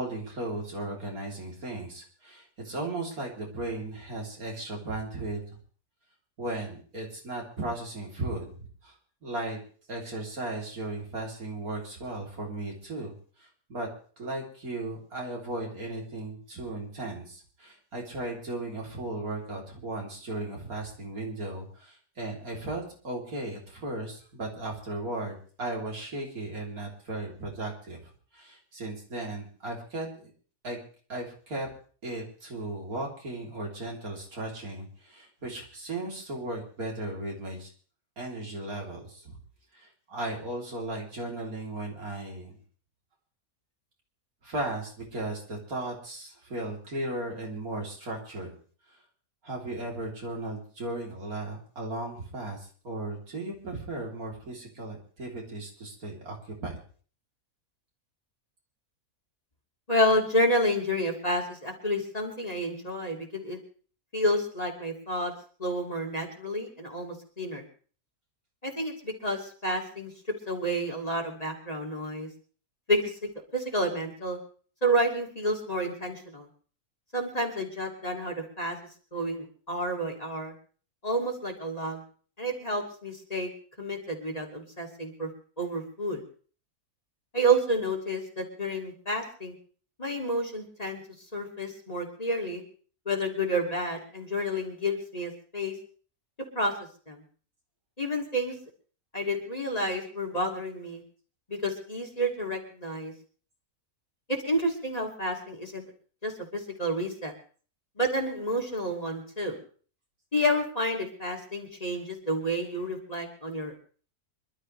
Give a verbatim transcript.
folding clothes or organizing things. It's almost like the brain has extra bandwidth when it's not processing food. Light exercise during fasting works well for me too. But like you, I avoid anything too intense. I tried doing a full workout once during a fasting window, and I felt okay at first, but afterward, I was shaky and not very productive. Since then, I've kept I, I've kept it to walking or gentle stretching, which seems to work better with my energy levels. I also like journaling when I fast because the thoughts feel clearer and more structured. Have you ever journaled during a, la- a long fast, or do you prefer more physical activities to stay occupied? Well, journaling during a fast is actually something I enjoy because it feels like my thoughts flow more naturally and almost cleaner. I think it's because fasting strips away a lot of background noise, physical, physical and mental, so writing feels more intentional. Sometimes I jot down how the fast is going hour by hour, almost like a log, and it helps me stay committed without obsessing for, over food. I also notice that during fasting, my emotions tend to surface more clearly, whether good or bad, and journaling gives me a space to process them. Even things I didn't realize were bothering me because easier to recognize. It's interesting how fasting isn't just a physical reset, but an emotional one too. Do you ever find that fasting changes the way you reflect on your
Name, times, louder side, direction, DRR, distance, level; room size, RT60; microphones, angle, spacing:
voice 1, 0.0-5.6 6.4-8.6 8.8-8.9 9.2-9.6 9.9-13.1 13.4-13.9 14.2-28.0 28.3-30.3 30.6-30.8 31.1-31.7 32.0-37.7 38.2-39.4 39.7-42.6 44.4-48.5 48.9-49.0 49.4-56.4 56.6-56.8, right 2 dB, 70° right, -1 dB, 3.8 m, -36 dB
voice 2, 59.9-63.6 64.1-65.3 65.6-67.6 68.6-70.1 70.5-72.3 72.9-73.1 73.5-74.4 74.8-76.5 77.1-78.8 79.1-80.5 81.0-82.0 82.4-83.5 83.8-85.3 85.6-86.2 87.3-89.5 90.0-91.0 91.3-92.6 93.1-95.7 96.5-96.7 97.1-97.2 98.0-98.5 99.1-101.0 101.5-103.1 104.3-105.8 106.2-107.3 108.0-109.6 110.3-113.7, equal, 25° left, 1 dB, 2.6 m, -29 dB
25.5 x 12.0 x 3.3 m, 0.43 s
omnidirectional pair, 1.6 m